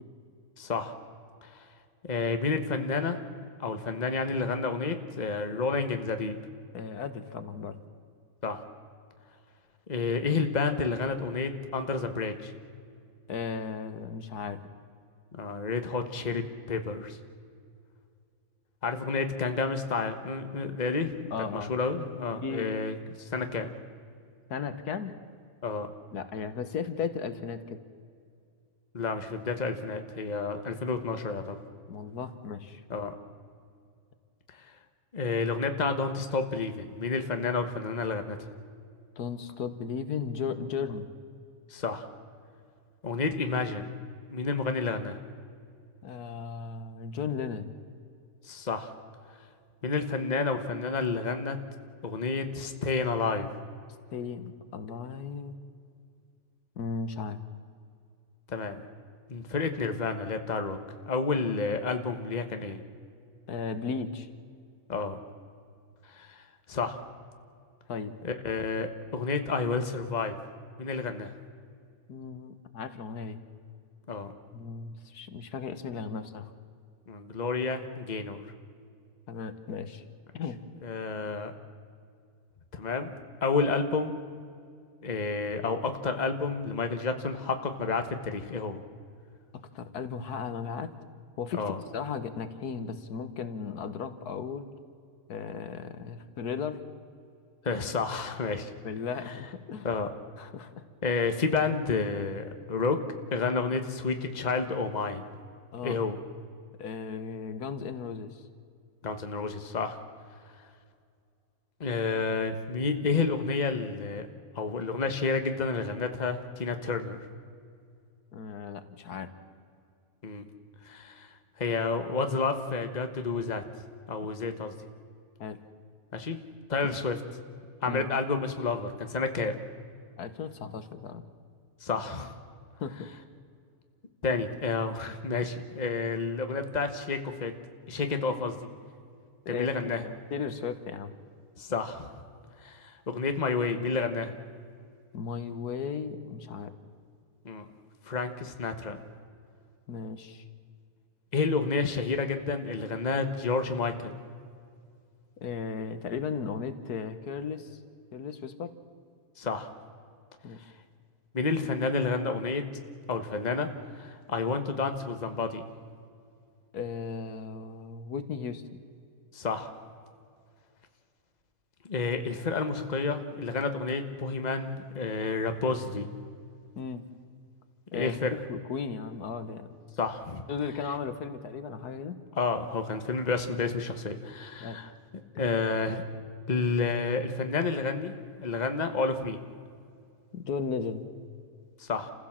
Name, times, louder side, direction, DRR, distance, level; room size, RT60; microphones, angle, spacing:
voice 1, 0.6-0.9 1.4-1.6 2.0-3.2 3.6-6.4 8.4-8.6 9.9-12.5 15.3-17.2 18.8-23.7 25.6-25.9 28.9-31.6 32.9-33.1 35.1-38.5 41.7-42.0 43.0-43.9 44.3-45.1 48.4-48.9 49.8-51.6 52.0-53.5 58.5-58.8 59.3-60.8 61.1-62.8 64.9-65.2 66.1-66.4 66.7-67.0 68.2-70.4 70.8-71.3 74.1-74.3 77.1-78.4 80.8-81.5 82.7-83.1 83.4-84.1 85.0-88.8 91.6-91.8 97.6-98.7 99.8-100.1 101.0-103.0 103.3-105.2 105.8-106.2 109.0-110.0 111.8-114.3 114.5-117.2 120.2-120.4 120.8-121.3 121.6-123.6 124.1-124.7 126.1-126.4 126.7-127.2 127.8-129.5 131.8-132.4 134.2-137.5 137.9-138.6 139.5-140.1 141.6-142.1 142.6-144.3 147.4-147.7 148.0-149.0 151.3-154.2 159.4-159.7 161.3-162.6 163.1-163.7 163.9-165.6 169.3-169.7 171.8-176.1 177.9-178.4 180.0-180.4 182.3-184.9 185.4-186.0 186.5-189.4 191.8-192.1, left 4 dB, 30° left, 7 dB, 1.3 m, -30 dB
voice 2, 6.7-7.8 13.3-14.6 21.3-21.7 22.4-22.8 24.5-25.2 26.1-27.8 31.9-32.8 39.2-41.1 46.0-47.7 54.1-55.6 56.8-57.4 63.5-64.3 67.9-68.2 72.1-73.4 74.5-76.5 79.3-80.0 80.3-80.6 89.5-90.9 91.4-94.7 95.3-96.8 98.8-99.9 100.4-100.7 105.7-106.0 106.8-108.4 118.3-119.3 125.4-125.6 127.9-128.1 130.2-131.2 132.8-133.1 139.5-139.7 140.0-141.2 145.1-146.8 149.9-150.4 155.4-157.8 158.1-158.7 160.4-160.7 166.7-168.8 176.8-177.1 177.9-179.8 180.5-182.2 184.6-184.8 190.3-191.1, left 6 dB, 85° left, 11 dB, 1.7 m, -36 dB
29.0 x 15.5 x 7.4 m, 2.3 s
omnidirectional pair, 1.6 m